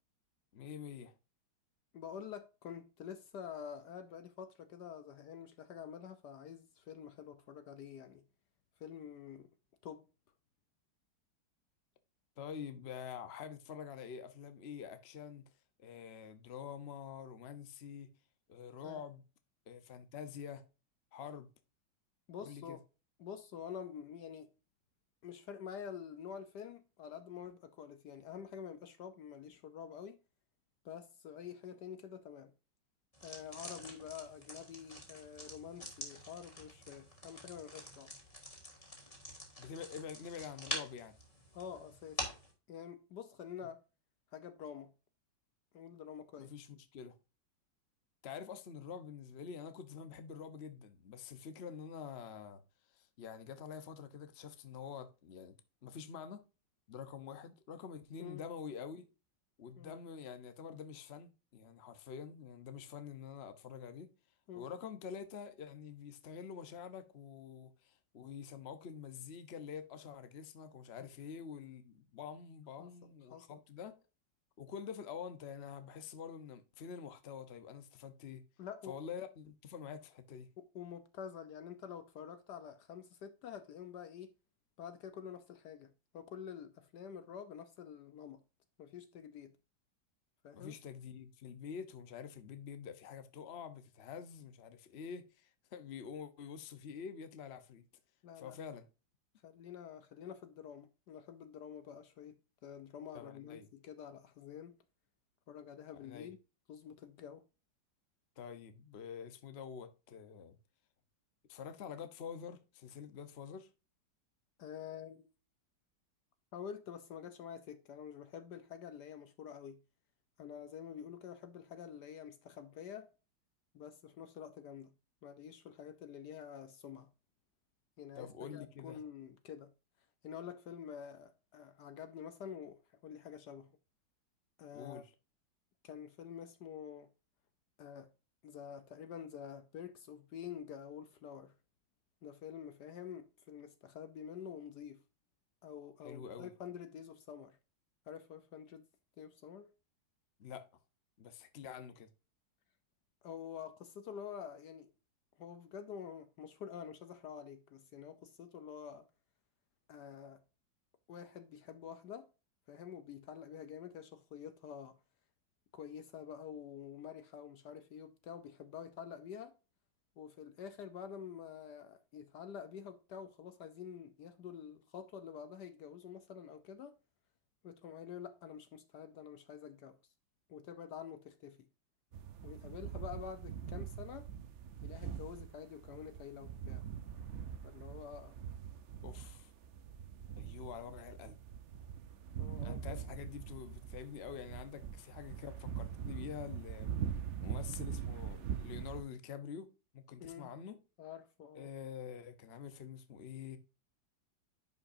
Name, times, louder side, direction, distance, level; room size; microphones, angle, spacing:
voice 1, 0.5-1.1 12.4-15.4 15.8-18.1 18.5-19.2 19.7-20.6 21.1-21.5 22.4-22.8 39.3-41.2 46.4-47.2 48.2-52.6 52.9-55.5 55.8-56.4 56.9-59.0 59.6-64.1 64.5-73.9 74.6-78.4 78.9-80.5 90.5-97.8 98.4-98.9 103.1-103.7 106.0-106.3 108.4-110.6 111.5-113.7 128.2-129.0 134.7-135.1 146.0-146.5 150.4-150.7 151.2-152.1 189.0-189.5 190.4-191.4 192.6-196.9 197.4-200.8 201.5-203.6, left 7 dB, 45° left, 0.9 m, -47 dB
voice 2, 1.9-8.2 8.8-9.5 9.8-10.1 18.8-19.0 22.3-22.8 23.2-24.5 25.2-30.2 30.8-32.5 33.2-38.1 41.5-42.2 42.7-43.8 44.3-44.9 45.7-46.5 58.2-58.4 59.8-60.0 64.5-64.7 71.0-71.1 72.8-72.9 73.3-73.6 78.6-79.0 80.6-84.3 84.8-88.4 88.8-89.6 90.4-90.7 98.2-98.6 99.4-104.8 105.5-106.4 106.7-107.4 114.6-115.3 116.5-119.8 120.4-123.1 123.7-124.9 125.2-127.1 128.0-129.7 130.2-133.7 134.6-135.0 135.8-137.1 137.8-138.1 138.4-141.5 142.2-145.0 145.6-147.6 148.1-148.9 149.2-149.7 153.2-154.9 155.4-159.1 159.9-160.4 161.1-162.3 162.7-165.0 165.7-169.5 170.2-177.0 177.6-180.0 180.5-181.7 182.4-184.3 184.8-186.8 187.6-188.3 192.4-193.0 200.2-200.5 201.0-201.7, left 8 dB, 70° left, 1.1 m, -48 dB
sound 1, 33.1-42.5, left 1 dB, 15° left, 2.6 m, -46 dB
sound 2, 182.1-199.0, right 8 dB, 70° right, 0.6 m, -43 dB
11.0 x 5.5 x 2.6 m
omnidirectional pair, 2.1 m